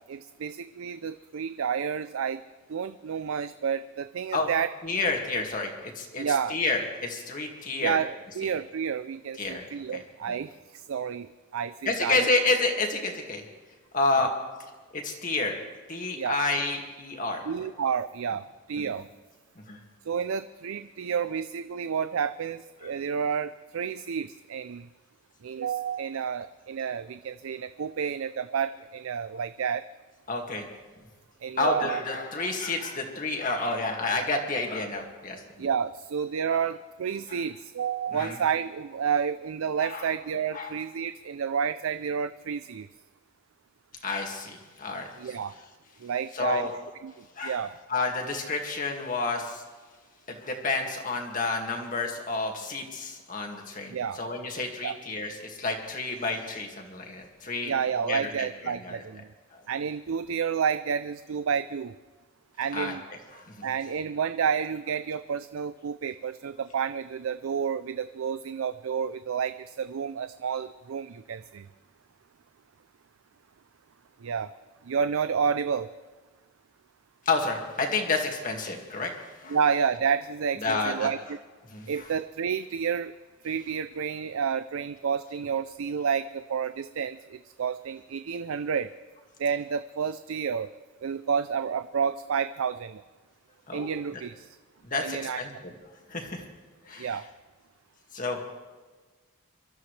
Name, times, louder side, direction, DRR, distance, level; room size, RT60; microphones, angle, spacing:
voice 1, 0.1-2.4 2.7-4.7 6.2-6.6 7.8-8.1 8.3-12.3 14.2-14.3 16.1-16.4 17.5-19.0 20.1-24.9 25.4-29.8 31.4-32.0 35.6-42.9 45.2-45.5 46.0-46.7 47.0-47.1 47.4-47.7 53.9-54.2 54.8-55.0 57.6-59.3 59.7-62.0 62.6-63.0 63.6-71.7 74.2-74.5 74.9-75.9 79.5-81.4 81.9-83.1 83.4-88.9 89.4-90.7 91.0-93.0 93.7-94.5 95.0-95.4 97.0-97.2, right 7 dB, 75° right, 12 dB, 0.4 m, -30 dB
voice 2, 4.8-6.2 6.5-8.0 9.4-9.6 9.9-10.0 11.9-13.4 13.9-14.3 14.9-15.5 15.9-17.6 19.7-19.8 30.3-30.7 31.6-35.4 36.5-36.6 37.3-37.4 38.1-38.4 39.8-40.1 40.5-40.7 44.0-45.1 46.3-46.7 47.4-47.6 47.9-49.6 50.3-57.7 58.0-59.0 62.7-63.0 63.3-63.7 77.3-79.1 79.4-79.6 80.6-81.1 81.7-81.9 93.7-93.9 94.9-95.7 96.1-96.5 96.9-97.2 98.1-98.4, left 3 dB, 40° left, 2 dB, 2.0 m, -29 dB
24.0 x 13.5 x 3.2 m, 1.4 s
head